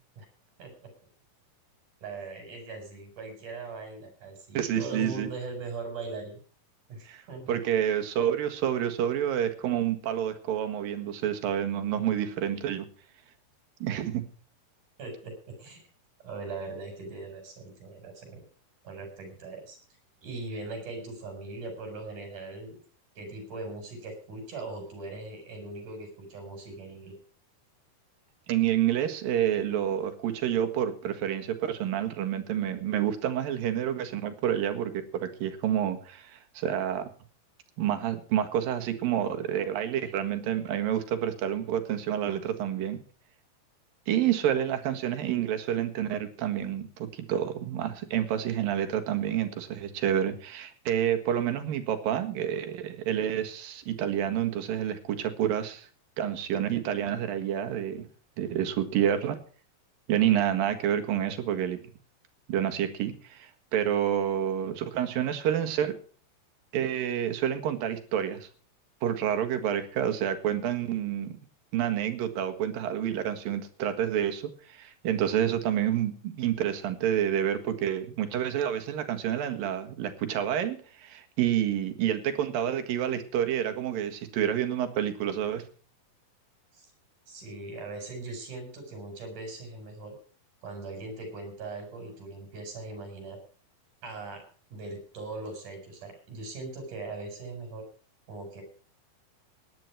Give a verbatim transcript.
No, es así, cualquiera baila así, Sí, todo el sí, mundo es sí. el mejor bailarín. Porque sobrio, sobrio, sobrio es como un palo de escoba moviéndose, ¿sabes? No, no es muy diferente yo. Oye, la verdad es que tienes razón, tienes razón con respecto a eso. Y ven acá, ¿y tu familia por lo general qué tipo de música escucha o tú eres el único que escucha música en inglés? En inglés eh, lo escucho yo por preferencia personal, realmente me, me gusta más el género que se mueve por allá porque por aquí es como, o sea, más, más cosas así como de baile y realmente a mí me gusta prestarle un poco de atención a la letra también. Y suelen las canciones en inglés suelen tener también un poquito más énfasis en la letra también, entonces es chévere. Eh, por lo menos mi papá, que él es italiano, entonces él escucha puras canciones italianas de allá, de, de- de su tierra. Yo ni nada, nada que ver con eso porque él- yo nací aquí, pero sus canciones suelen ser eh, suelen contar historias, por raro que parezca, o sea, cuentan una anécdota o cuentas algo y la canción trates de eso. Entonces eso también es interesante de, de ver porque muchas veces, a veces la canción la, la- la escuchaba él y, y él te contaba de qué iba la historia y era como que si estuvieras viendo una película, ¿sabes? Sí, a veces yo siento que muchas veces es mejor cuando alguien te cuenta algo y tú le empiezas a imaginar a ver todos los hechos. O sea, yo siento que a veces es mejor como que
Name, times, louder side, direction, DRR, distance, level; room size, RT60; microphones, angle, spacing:
voice 1, 2.0-6.4 6.9-7.6 15.0-15.8 16.2-18.4 18.8-19.8 20.2-22.8 23.2-27.1 86.7-86.9 87.3-90.2 90.6-93.4 94.0-94.4 94.7-97.9 98.3-98.6, right 3 dB, 60° right, 6 dB, 6.2 m, -40 dB
voice 2, 4.5-5.3 7.0-7.2 7.5-12.8 13.8-14.3 28.5-37.1 37.8-43.0 44.1-55.9 56.2-58.1 58.4-59.4 60.1-61.8 62.5-66.0 66.7-68.5 69.0-71.4 71.7-85.6, right 10 dB, 80° right, 8 dB, 3.3 m, -28 dB
17.5 x 11.0 x 4.5 m, 0.41 s
omnidirectional pair, 4.1 m